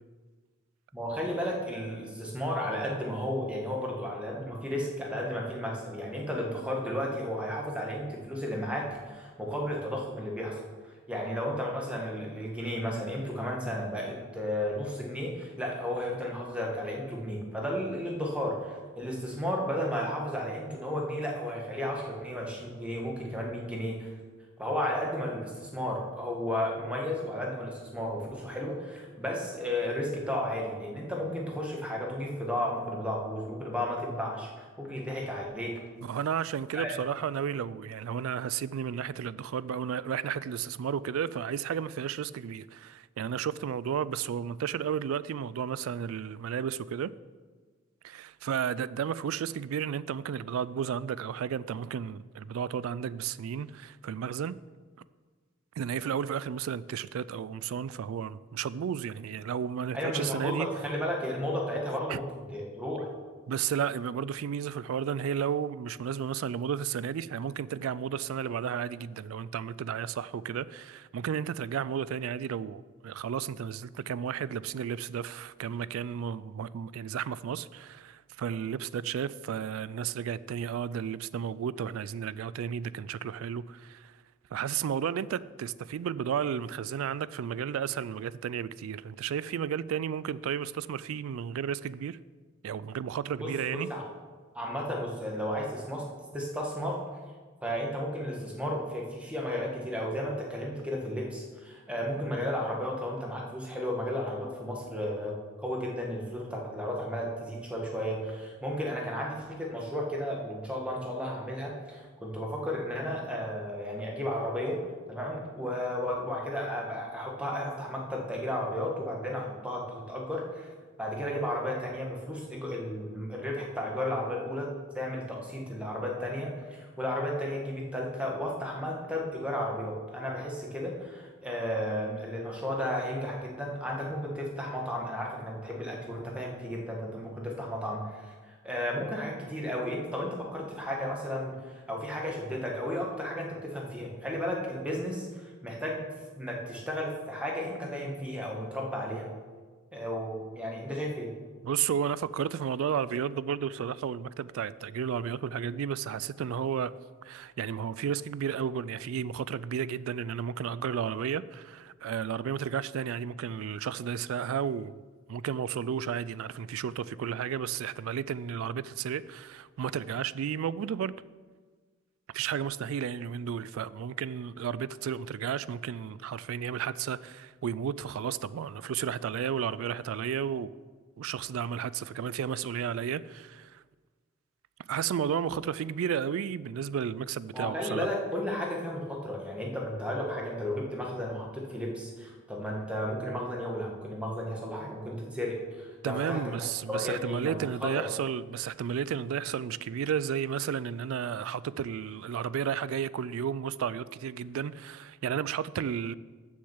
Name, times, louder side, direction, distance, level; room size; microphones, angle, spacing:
voice 1, 0.9-10.6 11.1-24.1 24.6-35.7 36.7-36.9 59.9-62.2 62.5-63.1 93.4-94.0 94.5-96.0 96.3-97.0 97.6-114.8 115.1-120.7 121.0-124.7 124.9-146.0 146.4-149.3 149.9-151.3 187.5-196.6 196.9-198.1, equal, 5° right, 1.5 m, -33 dB
voice 2, 36.0-47.1 48.0-54.6 55.8-60.7 62.1-62.2 63.5-84.1 84.5-92.2 92.6-93.9 151.6-156.9 157.2-165.0 165.3-171.1 172.3-180.7 181.2-183.8 184.9-188.1 196.0-206.1, right 8 dB, 85° right, 0.3 m, -33 dB
6.8 x 6.4 x 7.2 m
head